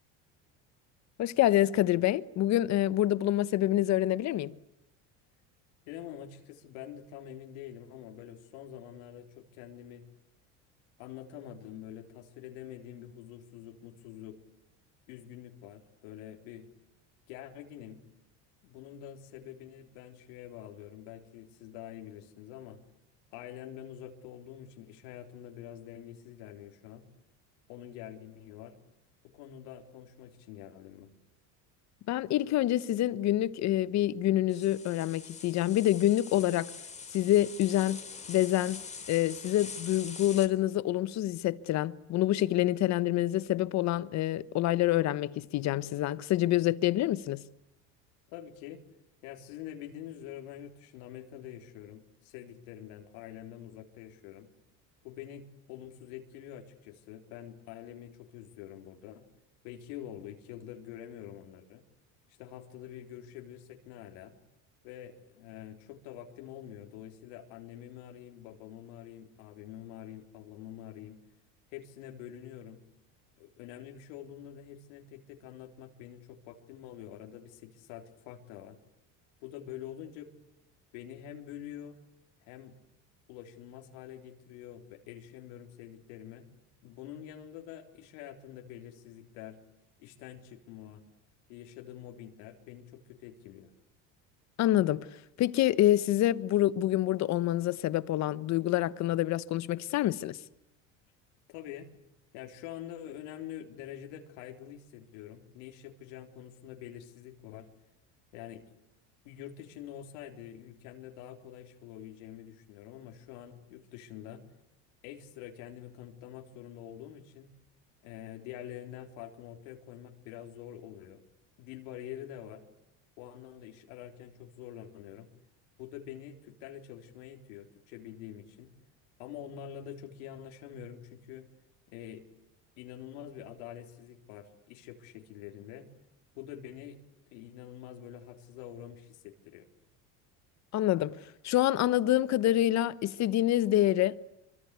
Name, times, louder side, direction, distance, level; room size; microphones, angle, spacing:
voice 1, 1.2-4.6 32.1-36.7 37.1-38.0 38.3-47.5 94.6-95.1 95.4-100.4 140.7-144.2, left 14 dB, 50° left, 1.2 m, -27 dB
voice 2, 5.9-10.0 11.0-14.4 15.1-16.7 17.3-18.0 18.6-22.8 23.3-27.1 27.7-28.8 29.2-31.1 48.3-48.8 49.2-54.5 55.0-59.2 59.6-61.8 62.4-64.3 64.8-71.2 71.7-72.8 73.4-78.8 79.4-80.3 80.9-82.0 82.4-82.8 83.3-86.5 86.8-89.6 90.0-91.0 91.5-93.7 101.5-101.9 102.3-107.7 108.3-108.6 109.2-114.4 115.0-117.5 118.0-121.2 121.6-122.6 123.2-125.3 125.8-128.7 129.2-131.5 131.9-132.2 132.8-135.9 136.3-137.0 137.3-139.7, left 11 dB, 75° left, 3.8 m, -46 dB
sound 1, 34.5-40.5, left 5 dB, 20° left, 3.3 m, -44 dB
26.5 x 24.5 x 8.4 m
supercardioid pair, 125°, 37 cm